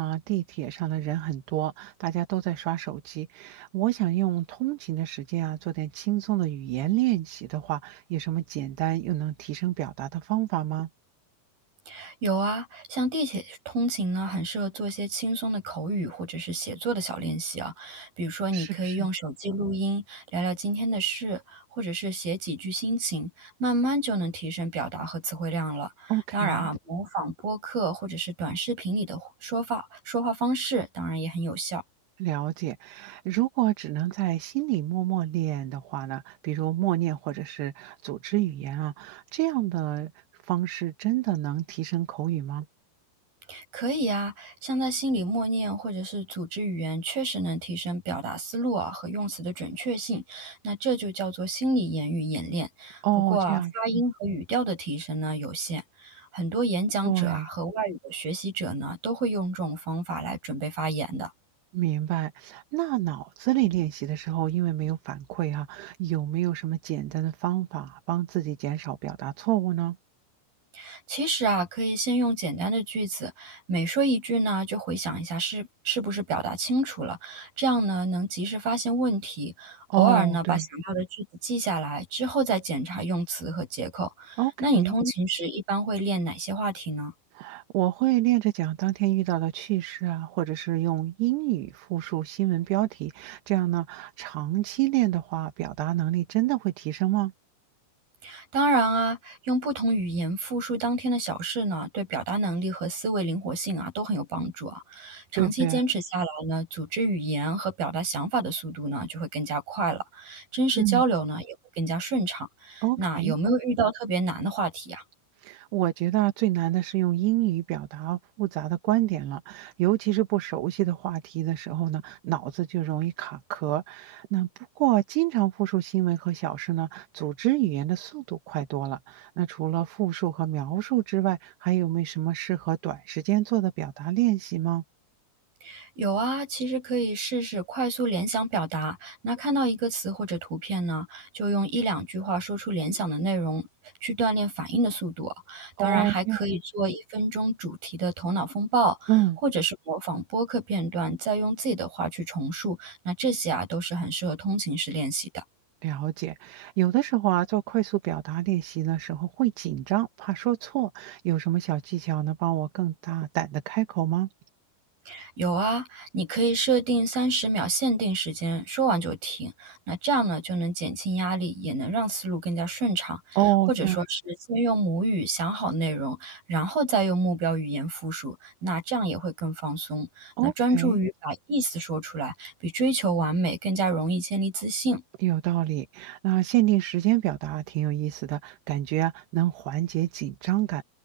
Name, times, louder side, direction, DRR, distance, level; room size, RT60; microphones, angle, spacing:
voice 1, 0.0-10.9 18.5-19.1 26.1-26.7 32.2-40.1 40.4-42.7 53.0-53.7 57.0-57.5 61.7-70.0 79.9-80.7 84.4-84.9 87.3-97.3 105.4-105.8 110.8-111.0 112.8-113.4 115.4-124.5 124.8-134.8 145.8-146.4 149.1-149.4 155.8-164.3 173.4-174.0 180.4-181.0 185.2-190.8, right 16 dB, 75° right, 3.3 m, -27 dB
voice 2, 11.9-31.8 43.5-53.0 53.3-61.3 70.7-87.1 98.2-115.0 135.6-143.7 144.0-149.1 149.4-155.4 165.1-173.4 173.7-185.0, right 2 dB, 55° right, 8.9 m, -28 dB
open air
omnidirectional pair, 4.9 m